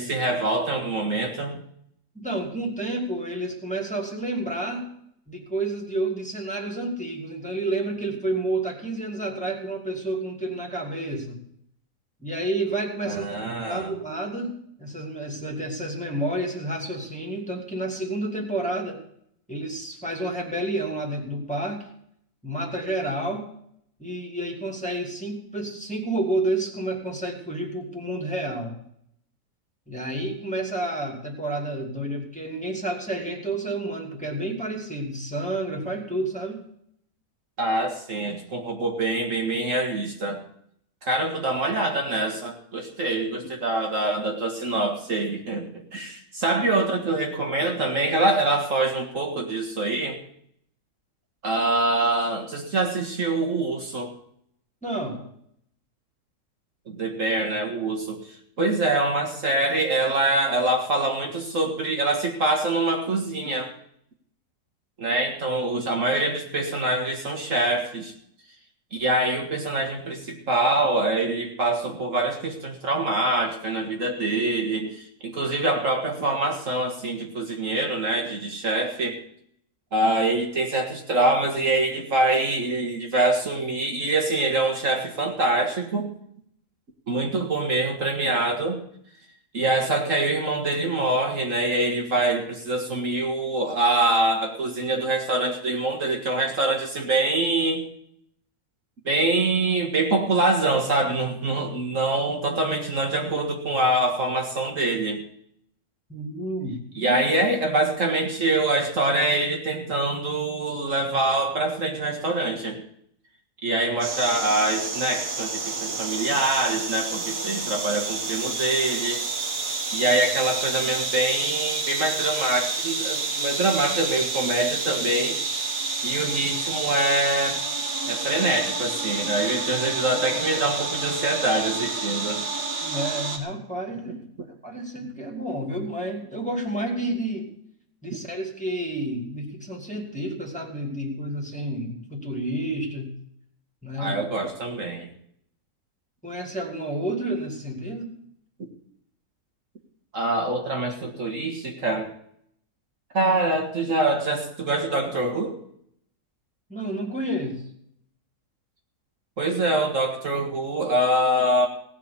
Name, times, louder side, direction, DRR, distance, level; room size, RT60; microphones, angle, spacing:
voice 1, 0.0-1.6 13.1-13.9 37.6-40.4 41.0-50.2 51.4-54.1 56.9-63.7 65.0-68.1 68.9-79.2 79.9-86.1 87.1-88.8 89.5-97.9 99.1-105.2 107.0-112.8 113.6-119.2 119.9-125.4 126.0-127.6 128.1-132.4 144.0-145.1 150.1-152.1 153.1-155.5 159.4-161.7, right 2 dB, 55° right, 1 dB, 2.1 m, -24 dB
voice 2, 2.1-4.9 5.3-11.4 12.2-13.4 13.6-19.0 19.5-21.9 22.4-23.5 24.0-28.8 29.9-36.7 54.8-55.2 106.1-107.2 132.8-134.3 134.6-137.5 138.0-143.1 143.8-144.2 146.2-148.2 156.7-157.6, right 1 dB, 5° left, -1 dB, 2.6 m, -30 dB
sound 1, 114.0-133.4, right 3 dB, 75° right, 2.5 m, -29 dB
17.5 x 6.1 x 8.6 m, 0.68 s
omnidirectional pair, 1.7 m